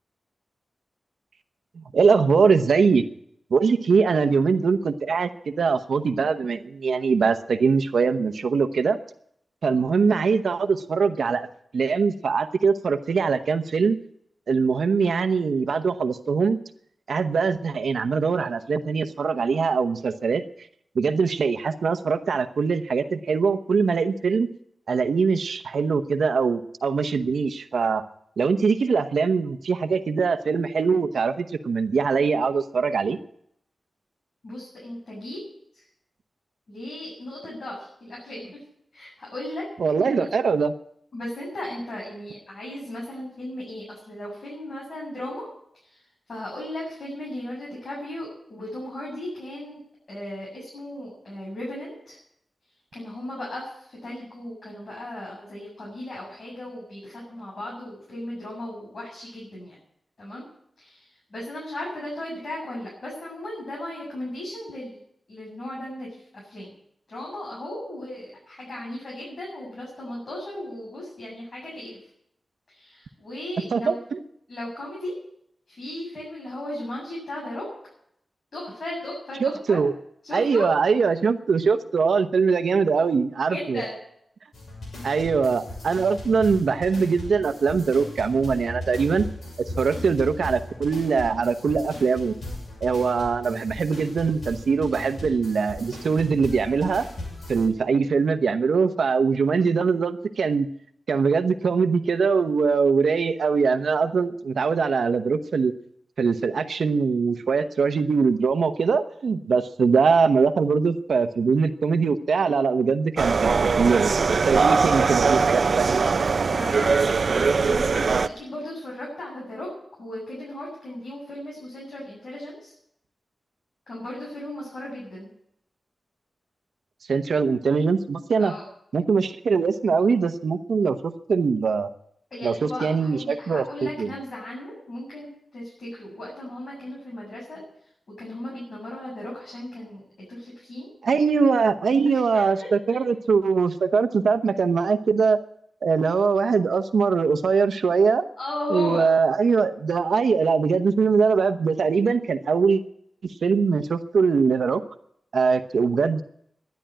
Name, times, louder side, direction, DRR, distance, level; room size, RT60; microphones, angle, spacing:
voice 1, 1.8-3.0 3.5-9.0 9.6-11.5 11.7-14.0 14.5-16.6 17.1-20.4 20.9-24.5 24.9-28.0 28.4-33.2 39.8-40.7 73.7-74.2 79.4-79.9 80.3-83.8 85.0-89.3 89.6-92.3 92.8-97.0 97.5-100.7 101.1-105.7 106.2-114.1 114.4-116.1 127.1-128.5 128.9-131.9 132.4-134.1 141.0-145.4 145.8-148.2 148.7-152.8 153.2-154.8 155.3-156.2, right 5 dB, 85° right, 10 dB, 0.9 m, -22 dB
voice 2, 34.4-35.4 35.7-35.8 36.7-38.6 38.9-39.6 40.0-40.1 41.1-45.5 45.8-46.0 46.3-49.8 50.1-52.2 52.9-59.8 60.2-60.4 60.8-65.0 65.3-66.7 67.1-72.0 72.7-74.0 74.5-75.1 75.7-77.7 78.5-79.8 80.2-80.8 83.5-84.0 85.1-85.2 116.5-119.7 120.0-122.7 123.9-125.3 128.4-128.7 132.3-137.6 138.1-140.0 140.3-140.9 142.3-143.0 148.4-149.1, left 1 dB, 60° left, -5 dB, 7.8 m, -36 dB
sound 1, 84.5-97.7, left 2 dB, 80° left, 6.8 m, -37 dB
sound 2, 113.2-118.3, right 4 dB, 65° right, 0.6 m, -21 dB
12.5 x 10.5 x 8.9 m, 0.71 s
wide cardioid pair, 80°, 0 cm